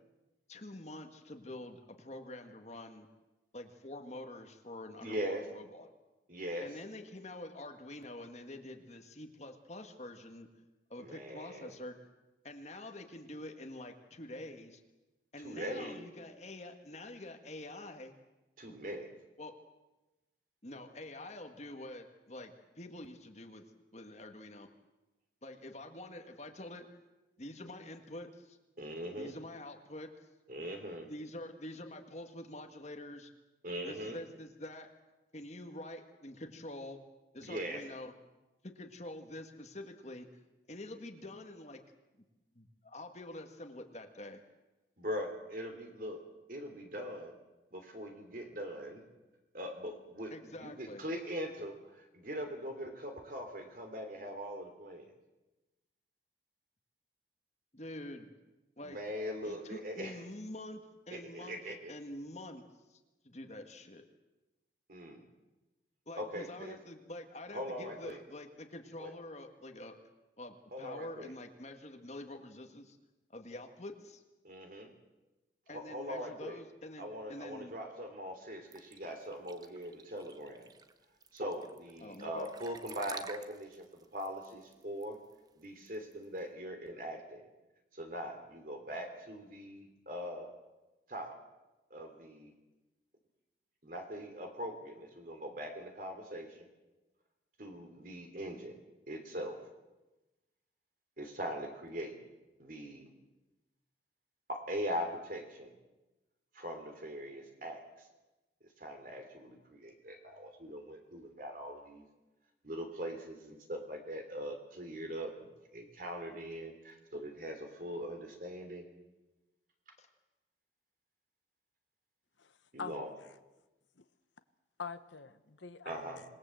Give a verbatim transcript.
two months to build a program to run, like, four motors for an underwater Yes. robot. And then Yes. they came out with Arduino, and then they did the C plus plus version of a PIC Man. processor, and now they can do it in, like, two days. And two now you days. got AI now you got AI two minutes. Well no, AI will do what, like, people used to do with with an Arduino. Like, if I wanted if I told it, "These are my inputs, these Mhm. are my outputs, Mhm. these are these are my pulse width modulators, this is Mhm. this, this, that. Can you write and control this Yes. Arduino to control this specifically?" And it'll be done in, like I'll be able to assemble it that day. Bruh, it'll be look, it'll be done before you get done. Uh, but what you could Exactly. click enter, get up and go get a cup of coffee and come back and have all of the plans. Dude, like, Man, it look. took me months and months and months to do that shit. Mm. Like, 'cause Okay, I would have sis. to, like I'd have Hold to on give right the, quick. like, the Wait. controller a like, a a Hold on right power and, quick. like, measure the millivolt resistance of the outputs Mhm. Ho and then hold on measure right quick. those, and I then wanna and I wanna then drop something on sis because she got something over here in the Telegram. So Oh, the my uh, bad. full combined definition for the policies for the system that you're enacting. So now you go back to the uh, top of the, not the appropriateness. We're gonna go back in the conversation to the engine itself. It's time to create the A I protection from nefarious acts. It's time to actually create that now. Once we done went through and got all of these little places and stuff like that uh cleared up and, and countered in so that it has a full understanding, you're Um, going, Arthur, the uh-huh. um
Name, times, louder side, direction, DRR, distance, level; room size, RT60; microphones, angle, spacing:
voice 1, 0.5-3.1 3.5-5.9 6.6-10.5 10.9-12.0 12.4-14.8 15.3-18.1 19.4-19.5 20.6-23.7 23.9-24.7 25.4-26.9 27.4-28.6 29.2-30.1 31.1-33.3 33.8-34.9 35.3-37.0 37.3-38.1 38.6-40.3 40.7-41.8 42.5-44.4 50.3-51.0 57.7-58.3 58.8-59.0 59.4-60.8 61.1-61.6 61.9-62.6 62.9-63.0 63.2-64.0 66.1-69.9 70.4-73.0 73.3-74.2 75.7-77.7 82.0-82.5 120.0-120.1, left 1 dB, 35° left, 4 dB, 1.7 m, -46 dB
voice 2, 5.0-5.4 6.3-6.7 11.0-11.7 15.4-16.0 18.6-19.1 28.8-29.4 30.5-31.1 33.6-34.2 37.4-37.8 45.0-46.2 46.5-47.3 47.7-49.0 49.5-50.3 50.6-55.1 58.8-60.2 61.1-61.9 64.9-65.2 66.1-66.8 67.5-68.2 69.0-69.1 70.7-71.3 74.4-74.9 75.7-76.6 77.0-80.7 81.3-85.2 85.5-87.5 87.9-90.5 91.1-91.4 91.9-92.5 93.8-96.7 97.6-98.8 99.1-99.6 101.2-102.1 102.6-103.1 104.5-105.8 106.5-108.1 108.8-112.0 112.6-115.3 115.7-118.8 122.7-123.1 125.8-126.2, equal, 45° right, 4 dB, 3.1 m, -41 dB
sound 1, 78.7-86.4, right 4 dB, 20° right, 1.0 m, -50 dB
voice 3, 122.4-123.1 124.8-126.2, left 5 dB, 80° left, 11 dB, 1.1 m, -44 dB
27.0 x 19.5 x 7.8 m, 1.1 s
head